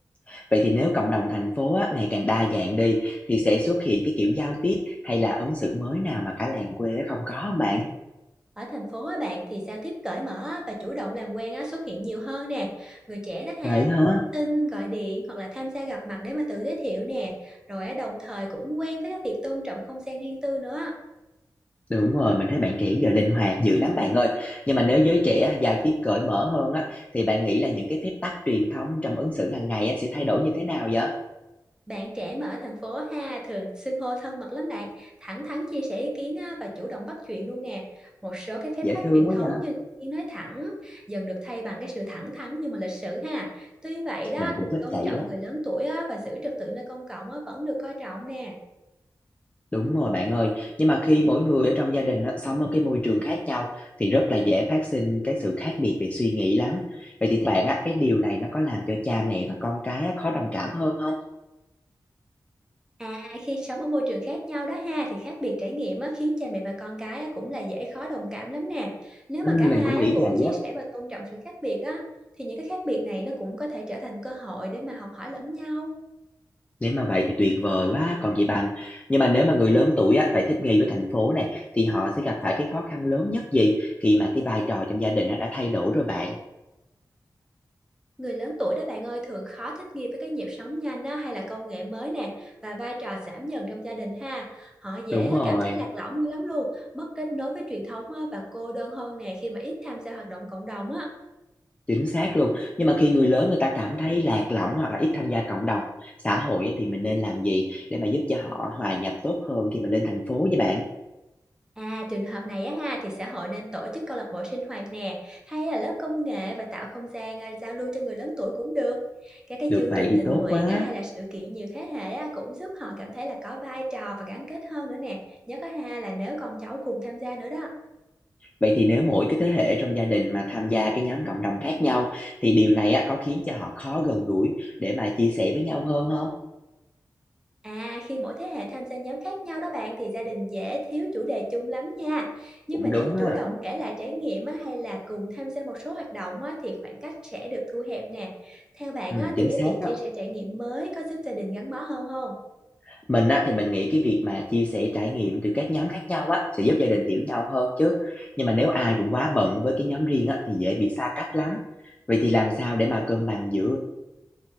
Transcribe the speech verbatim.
Vậy thì nếu cộng đồng thành phố á, ngày càng đa dạng đi thì sẽ xuất hiện cái kiểu giao tiếp hay là ứng xử mới nào mà cả làng quê không có hông bạn? Ở thành phố á bạn thì giao tiếp cởi mở á và chủ động làm quen á xuất hiện nhiều hơn nè. Người trẻ đó ha Vậy cũng nhắn hả? tin, gọi điện hoặc là tham gia gặp mặt để mà tự giới thiệu nè. Rồi á đồng thời cũng quen với cái việc tôn trọng không gian riêng tư nữa. Đúng rồi, mình thấy bạn trẻ giờ linh hoạt dữ lắm bạn ơi. Nhưng mà nếu giới trẻ giao tiếp cởi mở hơn á, thì bạn nghĩ là những cái phép tắc truyền thống trong ứng xử hàng ngày á, sẽ thay đổi như thế nào vậy? Bạn trẻ mà ở thành phố ha thường xưng hô thân mật lắm bạn, thẳng thắn chia sẻ ý kiến á, và chủ động bắt chuyện luôn nè. Một số cái phép Dễ tắc thương truyền quá thống như vậy. tiếng nói thẳng dần được thay bằng cái sự thẳng thắn nhưng mà lịch sự ha. Tuy vậy Mình đó cũng thì thích tôn vậy trọng á. người lớn tuổi á, và giữ trật tự nơi công cộng á, vẫn được coi trọng nè. Đúng rồi bạn ơi, nhưng mà khi mỗi người ở trong gia đình á, sống ở cái môi trường khác nhau thì rất là dễ phát sinh cái sự khác biệt về suy nghĩ lắm. Vậy thì bạn á, cái điều này nó có làm cho cha mẹ và con cái á, khó đồng cảm hơn không? À, khi sống ở môi trường khác nhau đó ha thì khác biệt trải nghiệm á, khiến cha mẹ và con cái á, cũng là dễ khó đồng cảm lắm nè. Nếu mà cả Ừm, mình cũng hai á, nghĩ cùng vậy chia á. sẻ và tôn trọng sự khác biệt á, thì những cái khác biệt này nó cũng có thể trở thành cơ hội để mà học hỏi lẫn nhau. Nếu mà vậy thì tuyệt vời quá còn gì bằng. Nhưng mà nếu mà người lớn tuổi á, phải thích nghi với thành phố này thì họ sẽ gặp phải cái khó khăn lớn nhất gì khi mà cái vai trò trong gia đình nó đã thay đổi rồi bạn? Người lớn tuổi đó bạn ơi thường khó thích nghi với cái nhịp sống nhanh đó hay là công nghệ mới nè và vai trò giảm dần trong gia đình ha. Họ Đúng dễ cảm thấy rồi. lạc lõng lắm luôn, mất kết nối với truyền thống á, và cô đơn hơn nè khi mà ít tham gia hoạt động cộng đồng á. Chính xác luôn. Nhưng mà khi người lớn người ta cảm thấy lạc lõng hoặc là ít tham gia cộng đồng, xã hội á, thì mình nên làm gì để mà giúp cho họ hòa nhập tốt hơn khi mà lên thành phố với bạn? À, trường hợp này á ha thì xã hội nên tổ chức câu lạc bộ sinh hoạt nè, hay là lớp công nghệ và tạo không gian à, giao lưu cho người lớn tuổi cũng được. Các cái Được chương vậy trình thì tình tốt nguyện á, hay quá. là sự kiện nhiều thế hệ á, cũng giúp họ cảm thấy là có vai trò và gắn kết hơn nữa nè. Nhớ có ha là nếu con cháu cùng tham gia nữa đó. Vậy thì nếu mỗi cái thế hệ trong gia đình mà tham gia cái nhóm cộng đồng khác nhau thì điều này á, có khiến cho họ khó gần gũi để mà chia sẻ với nhau hơn không? À, khi mỗi thế hệ tham gia nhóm khác nhau đó bạn thì gia đình dễ thiếu chủ đề chung lắm nha. Nhưng mà Cũng nếu đúng chủ á. động kể lại trải nghiệm á, hay là cùng tham gia một số hoạt động á, thì khoảng cách sẽ được thu hẹp nè. Theo bạn Ừm, á, thì chính cái xác việc chia đó. sẻ trải nghiệm mới có giúp gia đình gắn bó hơn không? Mình á, thì mình nghĩ cái việc mà chia sẻ trải nghiệm từ các nhóm khác nhau á, sẽ giúp gia đình hiểu nhau hơn chứ. Nhưng mà nếu ai cũng quá bận với cái nhóm riêng á, thì dễ bị xa cách lắm. Vậy thì làm sao để mà cân bằng giữa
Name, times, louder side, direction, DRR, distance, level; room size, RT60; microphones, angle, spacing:
voice 1, 0.3-7.9 13.6-14.2 21.9-31.1 38.8-39.6 44.4-45.2 49.7-61.2 69.4-70.5 76.8-86.3 95.1-95.8 101.9-110.8 119.7-120.8 128.6-136.3 142.8-143.4 149.1-149.9 152.8-161.6 162.1-163.8, left 1 dB, 20° left, -1 dB, 0.3 m, -24 dB
voice 2, 8.6-13.8 14.3-20.9 31.9-39.7 40.0-48.5 63.0-72.0 72.4-75.9 88.2-101.1 111.8-125.2 125.5-127.7 137.6-152.4, equal, 10° right, -1 dB, 0.7 m, -32 dB
2.8 x 2.3 x 2.9 m, 1.0 s
cardioid pair, 55°, 7 cm